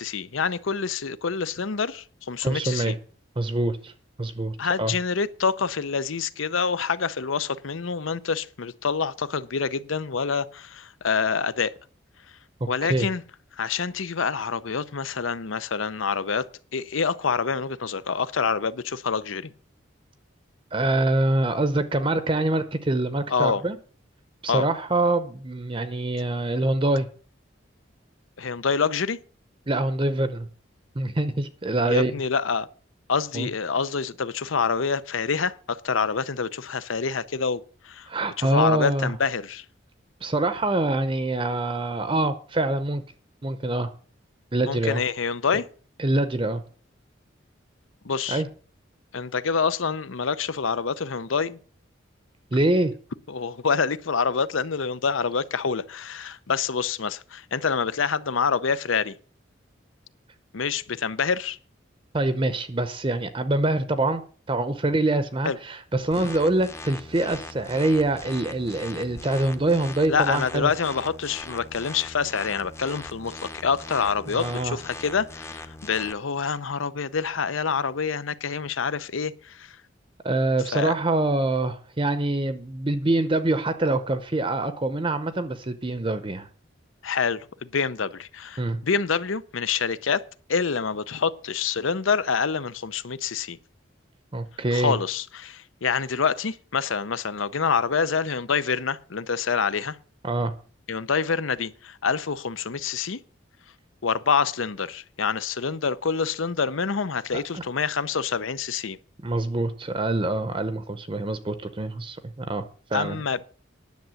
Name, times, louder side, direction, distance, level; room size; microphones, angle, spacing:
voice 1, 0.0-3.0 4.6-11.7 12.7-13.2 13.6-19.5 23.3-23.6 24.5-24.7 28.4-29.2 31.9-32.7 33.1-38.1 38.4-39.6 44.7-45.7 48.0-48.4 49.1-51.6 53.3-59.2 60.5-61.6 65.4-65.6 70.1-79.8 80.7-80.9 87.0-90.2 90.5-93.6 94.7-100.0 100.9-103.2 104.0-109.0 112.9-113.4, left 5 dB, 85° left, 0.7 m, -26 dB
voice 2, 2.4-2.9 3.4-3.9 4.2-4.9 12.8-13.1 20.7-23.8 24.4-27.1 29.7-30.5 31.0-32.1 33.3-33.5 38.1-39.1 40.2-43.0 43.4-43.9 44.5-45.0 46.0-46.6 48.3-48.5 52.5-52.9 62.1-70.7 74.3-74.8 80.2-86.5 88.6-88.8 94.3-95.0 100.2-100.5 107.5-107.6 109.2-113.2, right 2 dB, 25° right, 0.7 m, -25 dB
sound 1, 66.1-76.1, left 2 dB, 15° left, 0.7 m, -40 dB
10.5 x 6.9 x 7.6 m
head